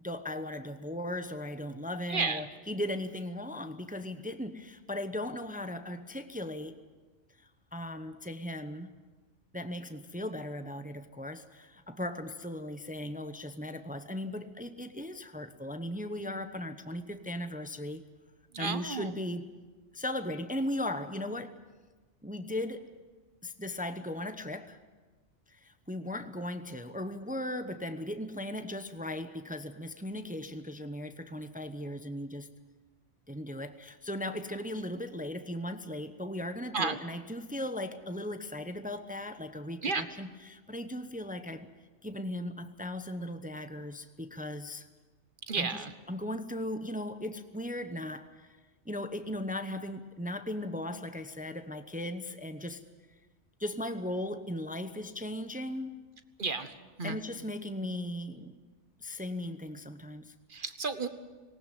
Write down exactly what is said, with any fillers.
don't I want a divorce or I don't love him or Yeah. he did anything wrong because he didn't. But I don't know how to articulate, um, to him that makes him feel better about it, of course, apart from stillily saying, "Oh, it's just menopause." I mean, but it it is hurtful. I mean, here we are up on our twenty-fifth anniversary, and we should Oh. be celebrating, and we are. You know what? We did s decide to go on a trip. We weren't going to, or we were, but then we didn't plan it just right because of miscommunication, 'cause you're married for twenty-five years and you just didn't do it. So now it's gonna be a little bit late, a few months late, but we are gonna do Uh. it, and I do feel, like, a little excited about that, like a Yeah. reconnection, but I do feel like I've given him a thousand little daggers because I'm just Yeah. I'm going through you know, it's weird not you know, it you know, not having not being the boss, like I said, of my kids, and just just my role in life is changing, Yeah. and Mhm. it's just making me say mean things sometimes. So, w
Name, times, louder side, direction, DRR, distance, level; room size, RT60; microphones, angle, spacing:
voice 1, 0.0-6.8 7.7-9.0 9.5-18.0 18.6-19.5 19.9-21.6 22.2-22.9 23.4-24.8 25.5-32.5 33.3-41.7 42.0-44.9 45.6-48.3 48.9-52.8 53.6-56.1 57.0-58.6 59.0-60.3, left 1 dB, 10° right, 9 dB, 0.8 m, -37 dB
voice 2, 2.1-2.4 18.5-19.1 36.7-37.0 39.8-40.0 45.5-45.9 56.4-56.7 57.0-57.2 60.5-61.1, right 4 dB, 50° right, 10 dB, 1.2 m, -32 dB
19.0 x 18.5 x 9.2 m, 1.3 s
omnidirectional pair, 1.2 m